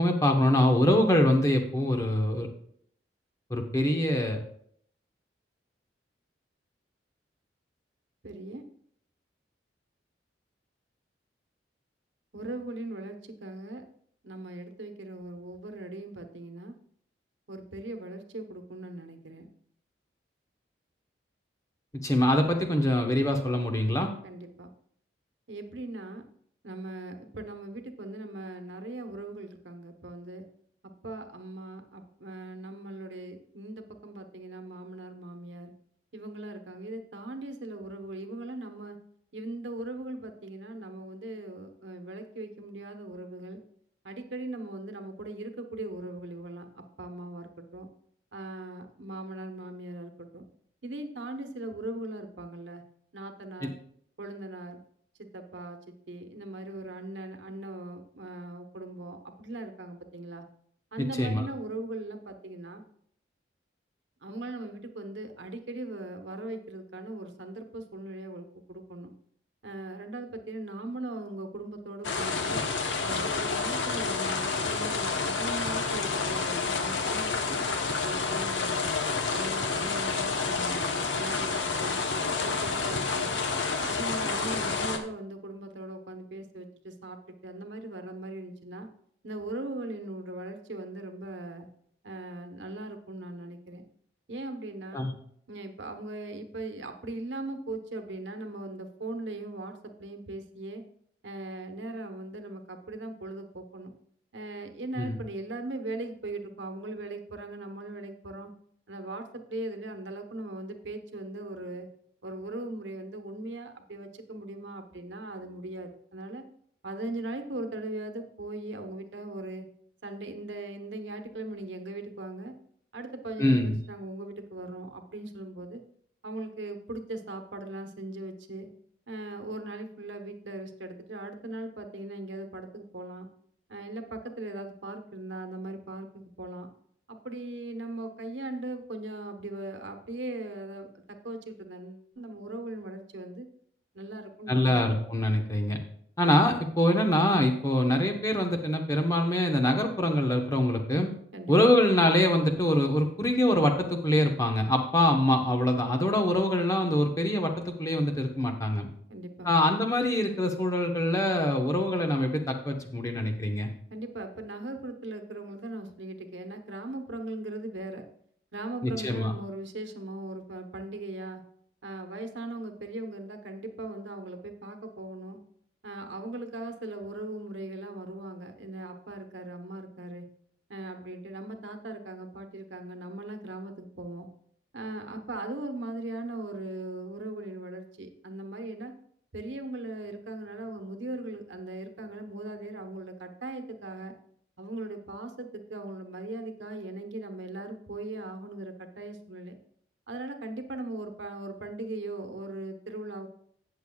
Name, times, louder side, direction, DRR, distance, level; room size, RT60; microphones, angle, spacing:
voice 1, 0.0-2.5 3.5-4.4 22.0-24.1 53.6-53.7 61.2-61.4 94.9-95.1 105.0-105.2 123.4-123.8 144.5-145.8 146.2-151.1 151.5-158.9 159.4-163.7 168.8-169.3, left 1 dB, 20° left, 3 dB, 1.0 m, -24 dB
voice 2, 8.2-8.6 12.3-13.8 14.2-16.8 17.5-19.5 24.2-24.7 25.5-26.3 26.6-30.5 31.0-35.7 36.1-39.0 39.3-43.6 44.0-47.9 48.3-50.5 50.8-52.8 53.1-53.8 54.2-54.8 55.2-60.4 60.9-62.8 64.2-69.1 69.6-72.6 73.0-78.9 79.3-82.0 82.4-83.4 83.8-88.9 89.2-91.7 92.0-93.8 94.3-95.1 95.5-100.8 101.2-103.9 104.3-108.5 108.9-111.9 112.2-116.4 116.8-119.7 120.0-122.5 122.9-125.8 126.2-128.7 129.1-133.3 133.7-136.7 137.1-143.5 143.9-144.9 151.3-151.8 159.1-159.5 163.9-168.1 168.5-171.4 171.8-175.4 175.8-180.3 180.7-184.3 184.7-188.9 189.3-194.1 194.6-199.6 200.1-203.3, right 2 dB, 85° right, 6 dB, 1.1 m, -39 dB
sound 1, 72.0-85.0, left 4 dB, 90° left, 1.0 m, -29 dB
17.0 x 6.7 x 2.3 m, 0.65 s
head